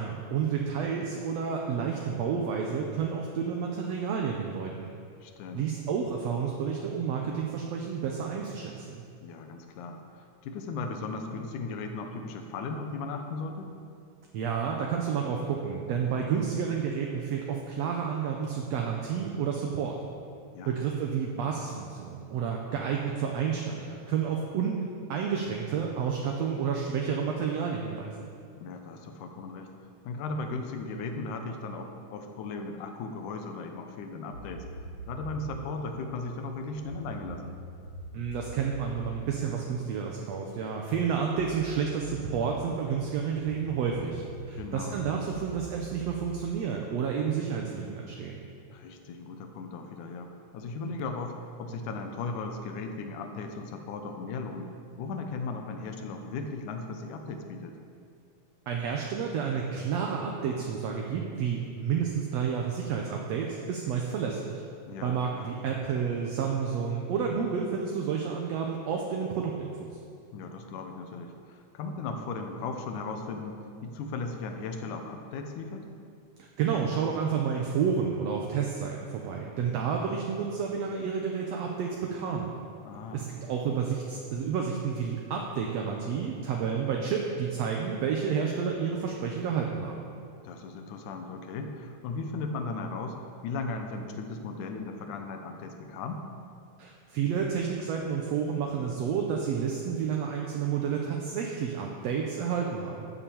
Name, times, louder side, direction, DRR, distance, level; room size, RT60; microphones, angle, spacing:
voice 1, 0.0-4.9 5.5-9.0 14.3-20.0 20.7-24.8 25.1-28.3 38.1-48.4 58.7-64.6 65.0-69.9 76.4-82.5 83.1-90.1 96.8-103.1, right 6 dB, 70° right, 0 dB, 1.7 m, -30 dB
voice 2, 5.2-5.7 9.2-13.7 20.5-20.7 28.5-29.7 30.0-34.7 35.1-37.6 44.6-45.0 48.7-54.7 55.0-57.8 64.9-65.5 70.3-75.9 82.8-83.3 90.4-96.3, left 3 dB, 80° left, 5 dB, 2.4 m, -37 dB
sound 1, 34.3-35.6 36.8-40.5 41.3-42.6 43.3-47.3, right 1 dB, 50° left, 3.4 m, -44 dB
11.0 x 7.3 x 6.9 m, 2.4 s
omnidirectional pair, 3.6 m